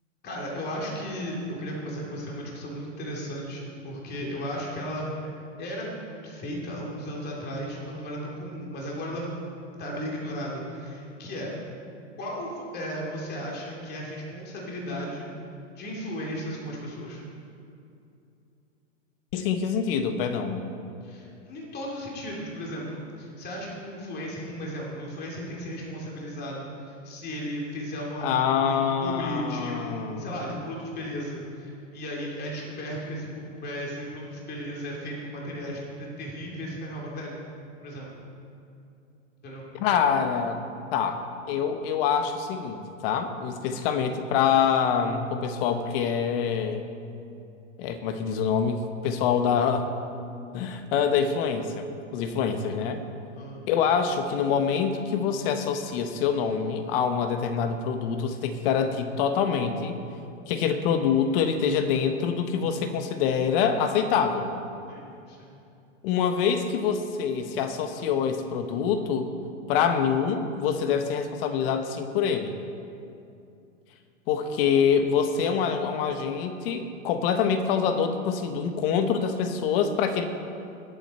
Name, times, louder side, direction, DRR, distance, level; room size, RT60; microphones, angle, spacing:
voice 1, 0.2-5.1 5.6-9.3 9.8-11.5 12.2-15.3 15.8-17.2 21.0-28.3 28.6-37.4 37.8-38.1 39.4-39.7 52.4-52.5 53.3-53.6 64.9-65.5, equal, 25° left, -3 dB, 2.8 m, -35 dB
voice 2, 19.3-20.6 28.2-30.3 39.7-40.6 40.9-46.9 47.8-49.9 50.5-51.8 52.1-53.0 53.7-60.0 60.5-64.5 66.0-69.3 69.7-72.5 74.3-80.2, left 7 dB, 45° left, 7 dB, 1.4 m, -25 dB
22.0 x 7.7 x 4.4 m, 2.6 s
hypercardioid pair, 130°, 38 cm